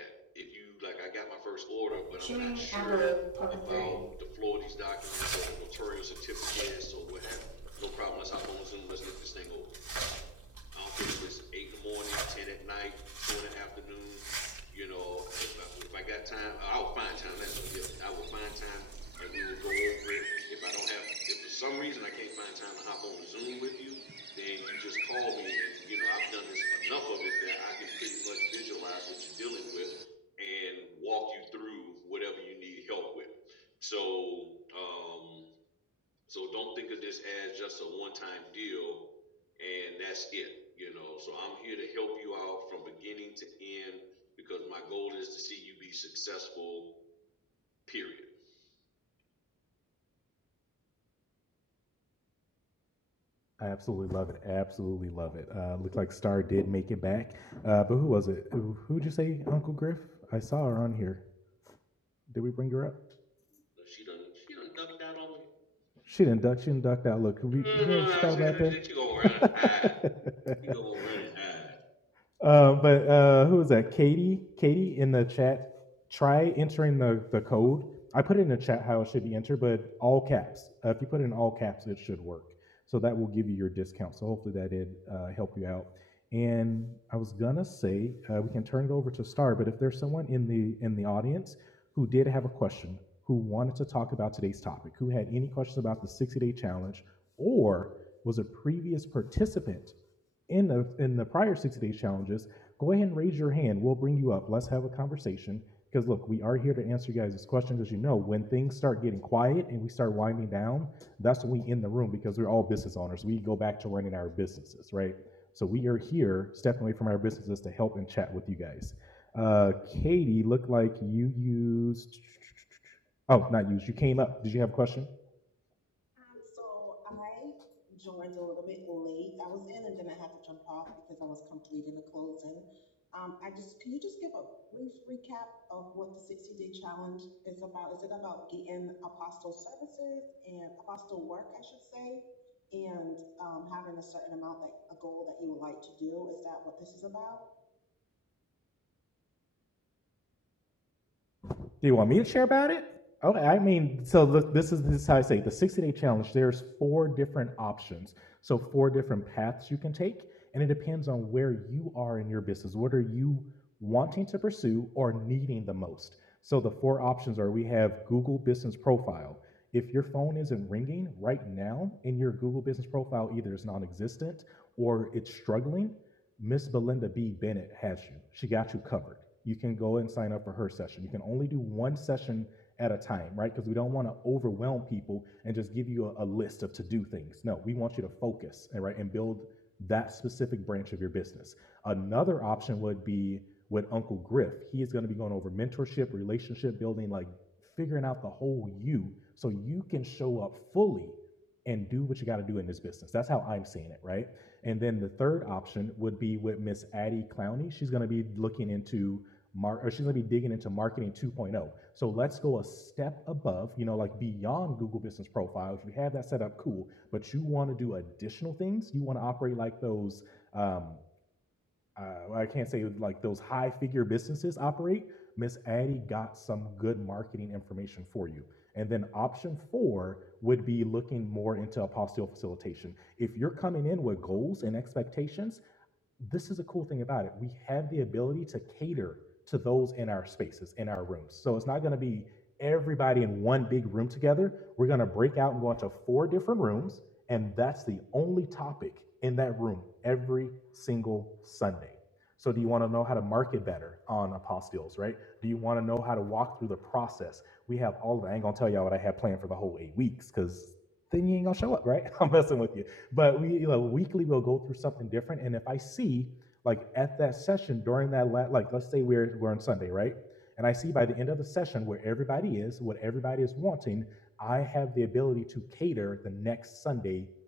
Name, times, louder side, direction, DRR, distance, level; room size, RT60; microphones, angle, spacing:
voice 1, 0.0-3.1 3.5-7.4 7.8-9.7 10.7-12.9 13.2-18.8 19.2-20.2 20.5-24.0 24.4-30.1 30.4-35.5 36.3-39.0 39.6-40.5 40.8-44.0 44.5-46.8 47.9-48.7 63.8-65.5 66.1-66.2 67.5-69.9 70.6-71.8, left 2 dB, 40° left, 2 dB, 3.7 m, -39 dB
sound 1, 1.9-20.1, right 3 dB, 60° right, 3.0 m, -40 dB
sound 2, 17.0-30.0, right 3 dB, 30° right, 1.2 m, -39 dB
voice 2, 53.6-61.2 61.7-61.8 62.3-62.9 66.0-68.7 70.5-70.6 70.9-71.3 72.4-75.6 76.1-77.8 78.1-82.4 82.9-85.8 86.3-91.5 92.0-93.0 93.3-97.0 97.4-97.9 98.2-99.8 100.5-105.6 105.9-115.1 115.6-122.5 122.8-123.0 123.3-125.1 151.4-152.8 153.2-160.1 160.5-163.4 163.8-166.1 166.4-169.4 169.7-175.9 176.4-179.0 179.4-182.5 182.8-189.4 189.8-193.4 193.7-197.3 197.8-199.1 199.4-201.1 201.7-209.2 209.5-216.8 217.1-221.0 222.0-228.4 228.7-230.1 230.4-235.6 236.2-239.1 239.5-242.2 242.6-244.5 244.8-247.0 247.3-248.9 249.2-251.9 252.4-260.6 261.1-266.3 266.6-270.1 270.6-274.1 274.4-277.3, left 1 dB, 10° left, 10 dB, 0.6 m, -30 dB
voice 3, 126.2-127.5 127.9-132.8 133.1-142.2 142.7-147.4, left 3 dB, 70° left, 4 dB, 1.4 m, -42 dB
19.0 x 18.0 x 2.8 m, 0.87 s
wide cardioid pair, 50°, 34 cm